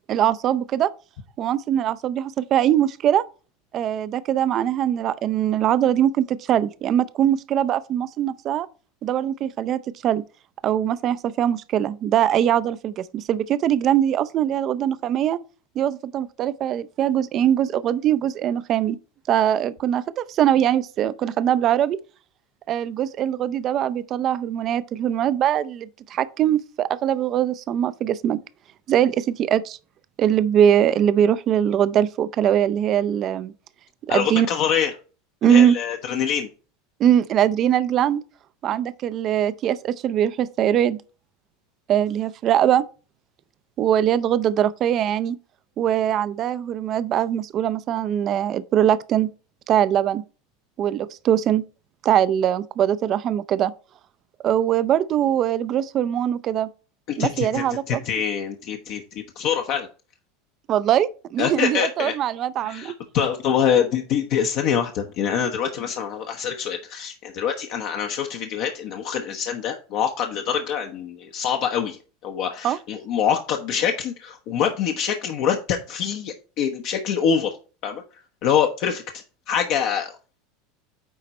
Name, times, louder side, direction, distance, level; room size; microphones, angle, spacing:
voice 1, 0.1-0.9 1.4-3.2 3.7-8.7 9.0-10.2 10.6-15.4 15.8-19.0 19.3-22.0 22.7-28.4 28.9-29.8 30.2-33.5 34.1-34.5 35.4-35.7 37.0-38.2 38.6-41.0 41.9-42.8 43.8-45.4 45.8-49.3 49.7-50.2 50.8-51.6 52.0-53.7 54.4-56.7 57.2-58.0 60.7-62.9 72.6-72.8, right 10 dB, 30° right, 0.5 m, -21 dB
voice 2, 34.1-34.9 35.4-36.5 57.1-59.9 61.4-62.1 62.6-77.5 77.8-78.0 78.4-79.0 79.5-80.1, left 8 dB, 45° left, 0.9 m, -25 dB
9.3 x 4.0 x 4.3 m
supercardioid pair, 155°, 0 cm